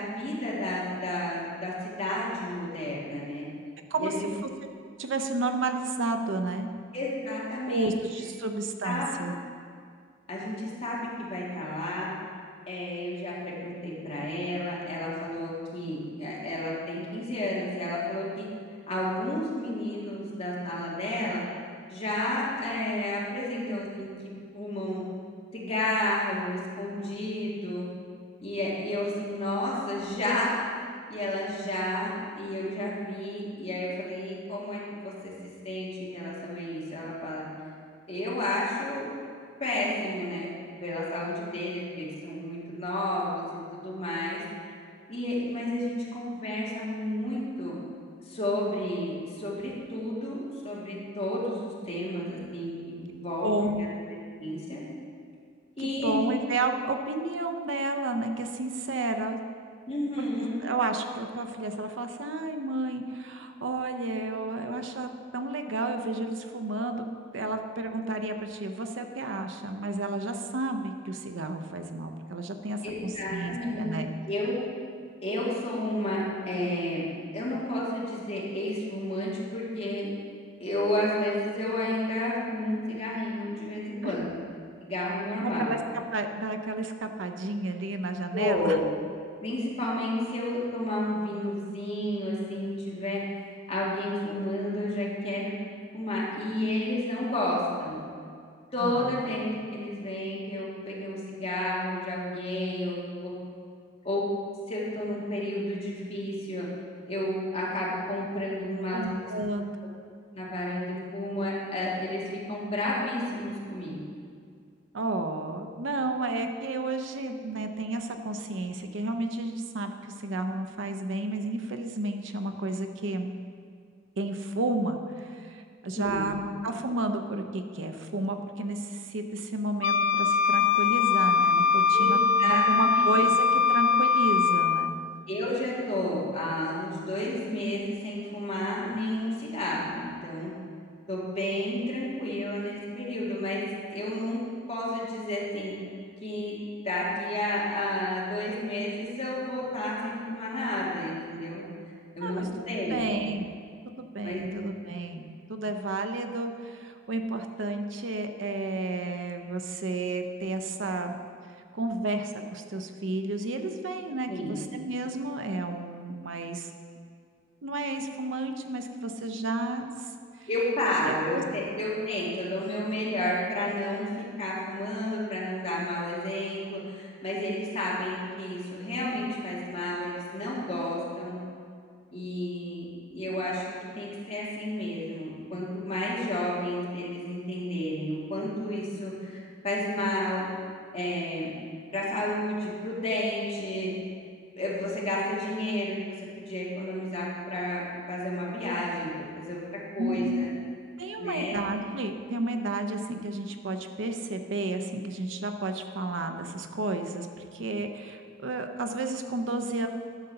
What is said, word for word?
A vida da da da cidade moderna, né. É E como a se gente fosse tivesse normalizado, né, o uso de Exatamente. substância. Sabe a gente sabe que vai estar lá, eh, eu já perguntei pra ela, ela falou que e ela tem quinze anos, e ela falou que alguns meninos da sala dela já, eh, apresentam, assim, que fumam cigarro escondido, e é e eu assim: "Nossa, já?" E ela: "Já, e eu já vi", e aí eu falei: "E como é que você se sente em relação a isso?" Ela fala: "Eu acho péssimo, né, pela saúde deles, porque eles são muito novos e tudo mais", e mas a gente conversa muito sobre sobre tudo, sobre todos os temas, assim, que Que envolvem bom. a adolescência. Que bom, e E ver a opinião dela, né, que é sincera. Porque Uhum. eu acho que a tua filha, se ela falar assim: "Ai mãe, olha, eu eu acho tão legal, eu vejo eles fumando", ela perguntaria pra ti: "Você o que acha?", mas ela já sabe que o cigarro faz mal, porque ela já tem essa consciência, Exatamente. né. Eu eu sou uma, eh, eu não posso dizer ex-fumante, porque eu às vezes eu ainda fumo um cigarrinho de vez em quando, cigarro Dá aquela normal. escapa dá aquela escapadinha ali na janela. Dou. Principalmente se eu tomar um vinhozinho, assim, tiver alguém fumando, eu já quero fumar, e eles não gostam. Toda Uhum. vez que eles veem que eu peguei um cigarro de alguém ou ou ou se eu tô num período difícil, eu acabo comprando um maço de cigarro Comprando. na varanda e fumo, eh eh, eles ficam bravíssimos comigo. Oh, não, é que hoje, né, tem essa consciência que realmente a gente sabe que o cigarro não faz bem, mas infelizmente é uma coisa que quem fuma já Sim. não tá fumando porque quer, fuma porque necessita esse momento pra se tranquilizar, né, a nicotina é uma Exatamente. coisa que tranquiliza, né. Eu já tô há uns dois meses sem fumar nenhum cigarro, então tô bem tranquila nesse período, mas eu não posso dizer, assim, que daqui a a dois meses eu vou estar sem fumar nada, entendeu. Eu Ah, não mas tudo sei. bem, tudo bem, Mas tudo bem, tudo é válido, o importante é você ter essa conversa com os teus filhos e eles veem, né, que você Sim. mesmo é uma ex não é ex-fumante, mas que você já s Eu sabe paro, eu te eu tento, eu dou o meu melhor pra não ficar fumando, pra não dar mau exemplo, mas eles sabem que isso realmente faz mal, eles não gostam, e e eu acho que tem que ser assim mesmo, quanto mais jovens eles entenderem o quanto isso faz mal, eh, pra saúde, para o dente, eh, você gasta dinheiro que você podia economizar pra fazer uma viagem, pra fazer outra coisa, Uhum. Tem uma né. idade tem uma idade, assim, que a gente pode perceber, assim, que a gente já pode falar dessas coisas, porque, hã, às vezes com doze anos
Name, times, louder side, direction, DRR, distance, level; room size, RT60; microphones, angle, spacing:
voice 1, 0.0-3.5 4.0-4.3 6.9-8.0 8.8-9.1 10.3-12.1 12.7-18.5 18.9-21.4 21.9-24.1 24.5-25.0 25.5-27.9 28.4-30.6 31.1-35.3 35.6-37.4 38.1-39.1 39.6-40.5 40.8-44.8 45.1-47.8 48.3-54.8 55.8-56.2 59.9-60.6 72.8-73.9 74.3-74.6 75.2-77.0 77.3-80.1 80.6-84.3 84.8-85.7 88.3-88.8 89.4-95.6 95.9-98.0 98.7-103.3 104.0-104.2 104.7-106.7 107.1-109.0 110.3-112.2 112.5-114.0 126.0-126.3 131.9-132.1 132.4-132.9 135.3-140.5 141.1-143.6 143.9-144.4 144.7-145.7 146.2-146.6 146.8-151.7 152.2-153.0 154.2-154.4 164.3-164.5 170.5-181.4 182.1-183.7 183.9-190.4 190.9-191.5 191.9-193.9 194.6-196.1 196.5-199.6 199.9-200.5 201.2-201.6, left 1 dB, 30° left, -5 dB, 1.9 m, -31 dB
voice 2, 5.0-6.7 7.7-9.3 53.4-53.9 55.8-59.4 60.2-67.0 67.3-74.1 84.0-84.2 85.4-88.8 98.8-99.4 108.9-109.9 114.9-123.3 124.2-132.2 132.5-135.0 152.2-152.5 152.9-153.5 154.0-161.2 161.7-166.7 167.6-170.1 170.4-170.5 171.0-171.4 200.0-200.5 201.0-209.9, right 2 dB, 80° right, 7 dB, 0.6 m, -32 dB
Wind instrument woodwind instrument, 129.8-135.0, left 5 dB, 65° left, 0.5 m, -22 dB
11.5 x 4.0 x 6.7 m, 2.1 s
head